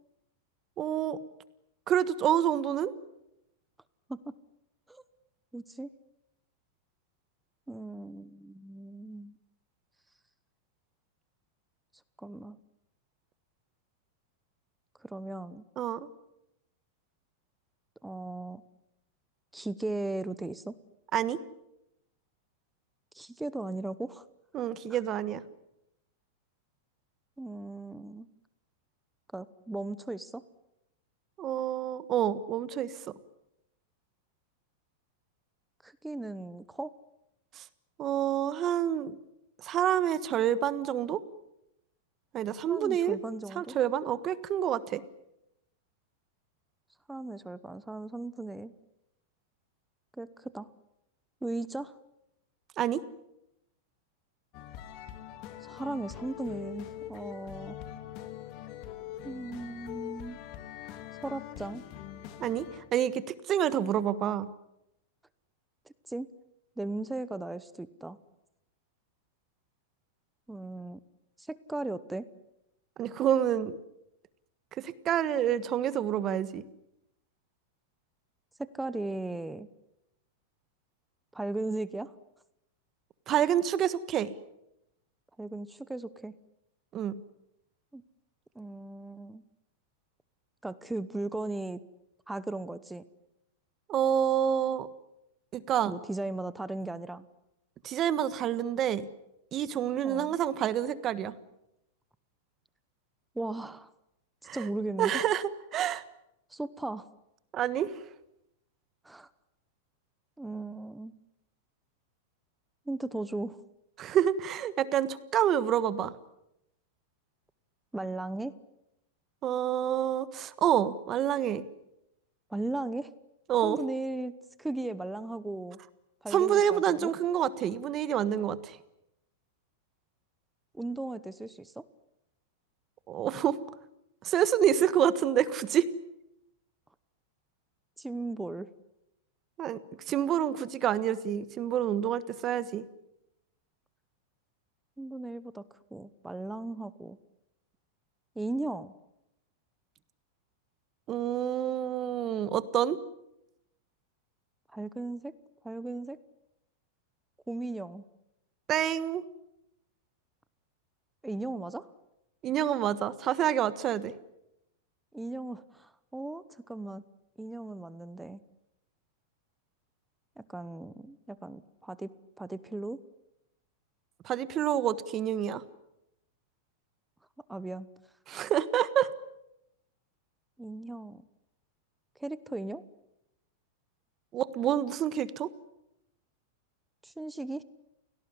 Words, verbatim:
어 그래도 어느 정도는? 뭐지? 음. 잠깐만. 그러면 어. 어 기계로 돼 있어? 아니. 기계도 아니라고? 응, 기계도 아니야. 음, 그러니까 멈춰 있어? 어, 어, 멈춰 있어. 크기는 커? 어, 한 사람의 절반 정도? 아니다, 삼분의 일? 절반 정도? 사람 절반? 어, 꽤 큰 거 같아. 사람의 절반, 사람 삼분의 일. 꽤 크다. 의자? 아니. 사람의 삼분의 일. 어... 음... 서랍장? 아니. 아니, 이렇게 특징을 더 물어봐봐. 특징? 냄새가 날 수도 있다. 음, 색깔이 어때? 아니, 그거는 그 색깔을 정해서 물어봐야지. 색깔이 밝은 색이야? 밝은 축에 속해. 밝은 축에 속해? 응. 음, 그러니까 그 물건이 다 그런 거지? 어, 그러니까 뭐 디자인마다 다른 게 아니라? 디자인마다 다른데 이 종류는 어. 항상 밝은 색깔이야. 와, 진짜 모르겠는데? 소파? 아니. 음, 힌트 더 줘. 약간 촉감을 물어봐봐. 말랑해? 어, 어, 말랑해. 말랑해? 어. 삼분의 일 크기에 말랑하고 삼분의 일보다는 좀 큰 거 같아. 이분의 일이 맞는 거 같아. 운동할 때 쓸 수 있어? 어, 쓸 수는 있을 것 같은데 굳이? 짐볼. 아니, 짐볼은 굳이가 아니지. 짐볼은 운동할 때 써야지. 삼분의 일보다 크고 말랑하고 인형. 음, 어떤? 밝은색? 밝은색? 곰인형. 땡. 인형은 맞아? 인형은 맞아. 자세하게 맞춰야 돼. 인형은, 어? 잠깐만. 인형은 맞는데. 약간, 약간, 바디, 바디필로우? 바디필로우가 어떻게 인형이야? 아, 미안. 인형. 캐릭터 인형? 뭐, 뭐, 무슨 캐릭터? 춘식이?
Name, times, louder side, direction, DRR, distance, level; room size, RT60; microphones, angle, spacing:
voice 1, 0.8-1.2 1.9-2.9 15.8-16.1 21.1-21.4 24.5-25.4 31.4-32.9 37.6-37.7 38.0-39.1 39.6-41.2 42.3-43.2 43.5-45.0 52.8-53.0 62.4-64.5 73.0-73.8 74.8-76.6 83.3-84.3 86.9-87.1 93.9-94.9 95.5-95.9 97.8-99.0 99.5-101.3 104.4-104.6 105.0-106.0 107.5-107.9 114.0-116.1 119.4-121.6 123.5-123.8 126.3-128.8 133.1-133.6 134.2-135.9 139.6-139.8 140.1-142.8 151.1-153.0 158.7-159.2 162.4-164.1 174.2-175.6 178.3-179.1 184.3-185.5, right 10 dB, 30° right, 15 dB, 1.5 m, -28 dB
voice 2, 5.5-5.9 7.7-9.4 12.2-12.6 15.0-15.6 18.0-18.6 19.5-20.7 23.1-24.2 24.9-25.0 27.4-28.3 29.3-30.4 35.8-36.9 42.6-43.7 47.1-48.7 50.2-50.7 51.4-51.9 55.6-57.8 59.2-60.4 61.2-61.8 66.1-66.3 66.8-68.2 70.5-71.0 71.4-72.2 78.6-79.7 81.3-82.1 85.4-86.4 87.9-88.0 88.5-89.4 90.6-91.8 92.3-93.0 95.9-97.3 100.0-100.4 103.3-103.9 104.5-105.1 106.5-107.1 109.0-109.3 110.4-111.1 112.9-113.6 117.9-118.5 122.5-123.1 123.6-124.3 124.6-125.8 126.2-127.1 130.7-131.8 138.0-138.7 145.0-145.6 145.9-147.2 148.4-148.9 154.7-155.3 155.6-156.2 157.5-158.0 161.2-161.9 165.1-167.0 167.4-168.4 170.4-172.1 172.4-173.0 177.5-177.9 178.3-178.4 180.6-181.2 182.2-182.8 187.0-187.6, right 2 dB, 5° right, 15 dB, 1.0 m, -37 dB
sound 1, 54.5-62.9, left 11 dB, 45° left, 2.4 m, -43 dB
29.0 x 18.0 x 9.8 m, 0.85 s
supercardioid pair, 145°, 0 cm